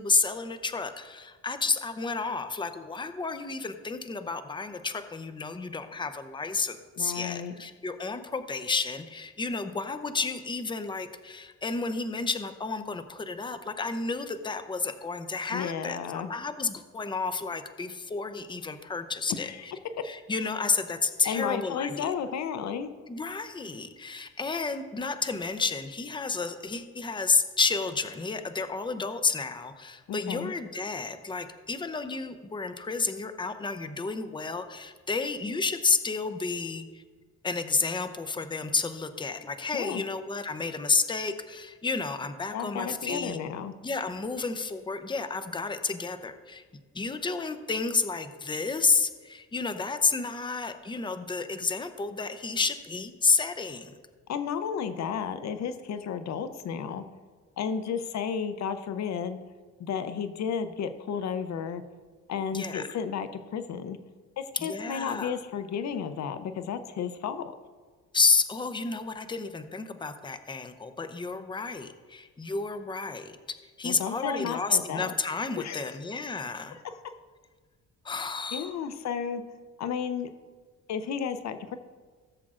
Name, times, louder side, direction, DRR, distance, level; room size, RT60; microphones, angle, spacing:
voice 1, 0.0-19.7 20.0-22.1 23.1-37.0 37.4-43.4 43.8-46.6 46.9-53.9 62.5-62.9 64.6-65.3 68.1-73.4 73.8-76.8 78.0-78.7, left 4 dB, 15° left, 9 dB, 0.7 m, -31 dB
voice 2, 7.0-7.5 15.5-16.3 19.4-19.6 21.2-22.9 30.1-30.5 39.7-40.0 42.5-43.7 54.3-57.0 57.6-59.4 59.8-61.8 62.3-64.0 64.4-67.4 73.8-75.1 75.6-76.0 76.8-77.2 78.5-79.4 79.8-80.3 80.9-81.8, left 7 dB, 65° left, 10 dB, 0.7 m, -33 dB
18.0 x 7.3 x 2.5 m, 1.4 s
cardioid pair, 90°, 30 cm